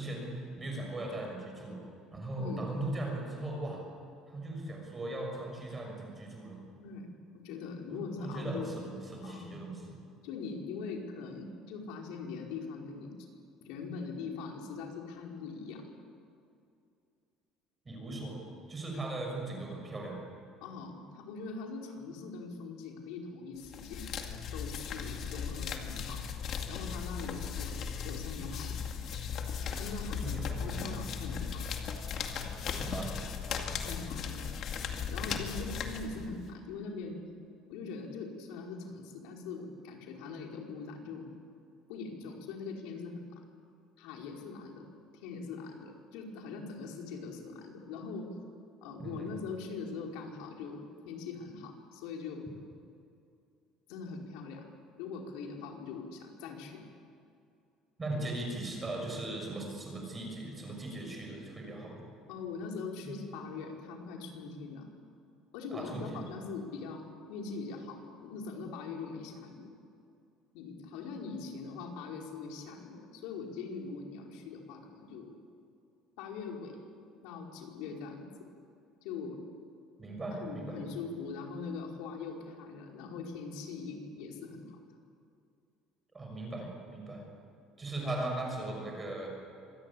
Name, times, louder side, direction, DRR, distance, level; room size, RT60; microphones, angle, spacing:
voice 1, 0.0-1.8 2.1-3.8 4.3-6.6 7.9-10.0 17.8-20.2 30.2-30.9 32.8-33.8 49.0-49.3 58.0-62.0 63.0-63.1 65.7-66.3 80.0-80.8 86.1-87.2 87.8-89.3, right 2 dB, 15° right, 1 dB, 6.2 m, -39 dB
voice 2, 2.4-2.7 6.8-7.1 7.3-8.7 9.2-9.6 10.2-13.1 13.6-15.8 20.6-24.1 24.5-26.2 26.7-28.7 29.7-31.7 33.5-34.5 35.1-37.2 37.7-41.3 41.9-43.4 44.0-44.8 45.1-48.3 48.8-52.5 53.9-54.6 55.0-56.8 62.3-64.9 65.5-69.7 70.5-75.3 76.2-76.8 77.2-78.2 79.0-79.4 80.4-84.8 87.1-87.2, left 4 dB, 85° left, 1 dB, 4.8 m, -42 dB
sound 1, 23.6-36.5, left 6 dB, 45° left, 2.2 m, -37 dB
25.5 x 19.5 x 8.8 m, 2.5 s
cardioid pair, 165°, 0 cm